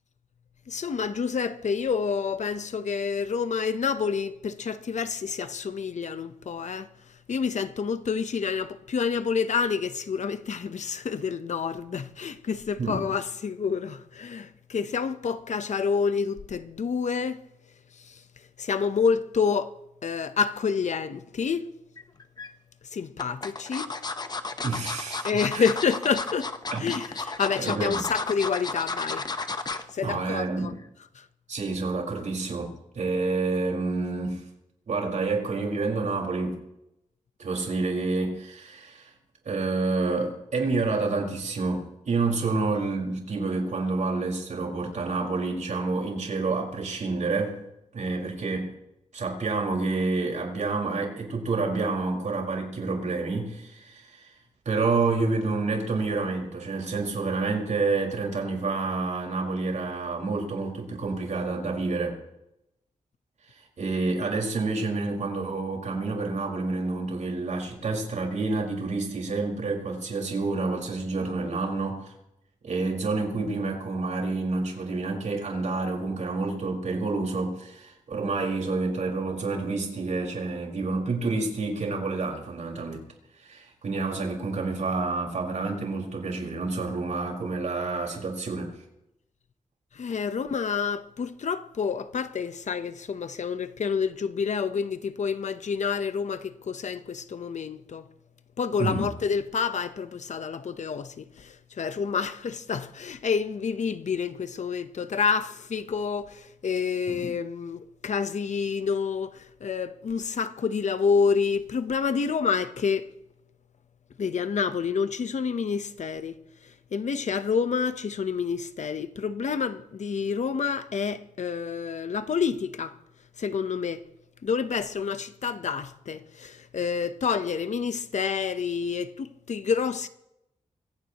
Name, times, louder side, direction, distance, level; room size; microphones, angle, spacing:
voice 1, 0.7-6.9 7.3-17.4 18.0-18.2 18.6-21.7 22.9-23.9 25.2-29.3 29.9-30.7 31.1-31.2 89.9-98.1 98.6-113.1 114.2-123.0 123.4-124.0 124.4-130.1, left 6 dB, 60° left, 0.9 m, -28 dB
sound 1, 22.0-22.5 23.2-29.9 30.3-30.5 30.8-30.9, left 3 dB, 30° left, 1.0 m, -33 dB
voice 2, 24.6-25.3 25.5-25.6 26.7-26.8 27.6-28.0 30.0-30.7 31.5-34.4 34.9-36.6 37.4-39.1 39.4-47.6 47.9-48.7 49.1-54.3 54.6-62.2 63.8-72.1 72.6-83.0 83.4-88.7 98.8-99.1 107.1-107.2, right 3 dB, 65° right, 5.0 m, -28 dB
25.0 x 16.5 x 3.0 m
wide cardioid pair, 130°, 13 cm